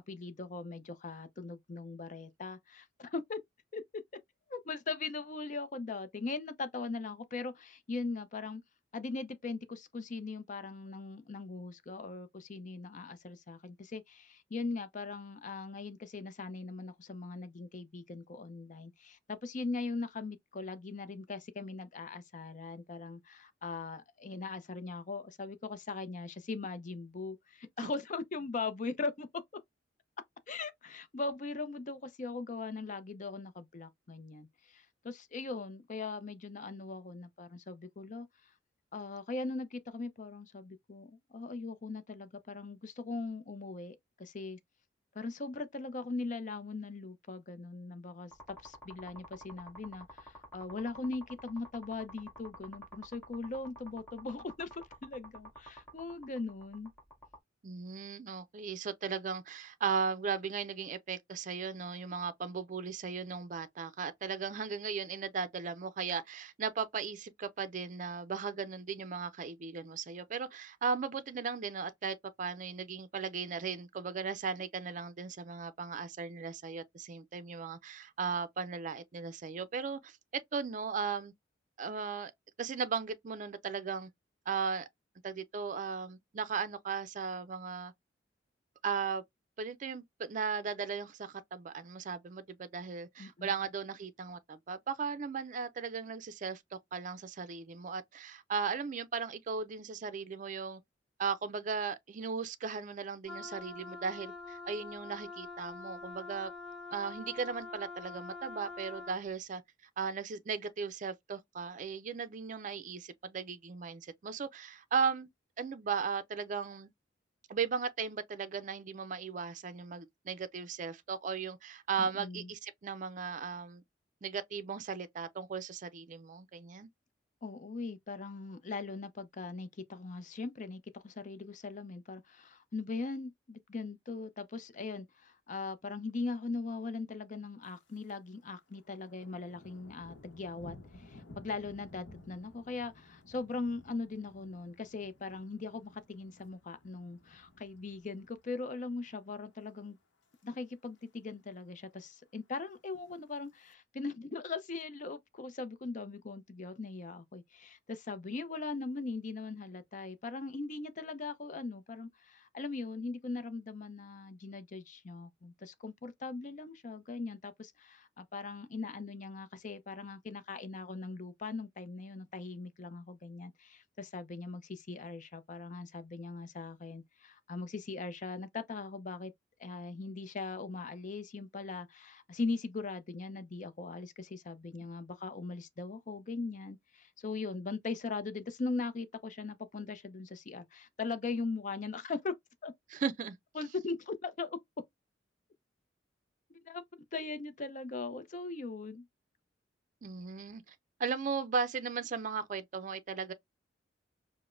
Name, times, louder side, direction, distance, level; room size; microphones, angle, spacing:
voice 1, 0.0-3.4 3.7-4.0 4.5-8.6 8.9-29.6 30.5-38.3 38.9-44.6 45.1-56.9 93.2-93.5 122.0-122.5 127.4-150.0 150.4-179.3 179.6-192.3 192.6-192.7 193.5-194.6 196.6-199.1, left 3 dB, 45° left, 0.5 m, -40 dB
sound 1, 48.3-57.4, equal, 10° left, 2.0 m, -50 dB
voice 2, 57.6-81.3 81.8-82.3 82.6-84.1 84.5-84.9 85.2-87.9 88.8-89.2 89.6-100.8 101.2-106.5 106.9-109.6 110.0-115.3 115.6-116.9 117.5-123.8 124.2-126.9 192.9-193.4 200.0-200.7 201.0-203.3, right 5 dB, 45° right, 0.4 m, -37 dB
Wind instrument woodwind instrument, 103.2-109.2, left 3 dB, 5° right, 0.8 m, -45 dB
Thunder, 137.6-138.2 138.5-148.8 149.2-149.5 150.0-150.4 150.7-150.8 151.0-151.1 151.4-152.0 152.8-153.7, left 2 dB, 90° left, 0.8 m, -56 dB
4.9 x 2.1 x 2.4 m
head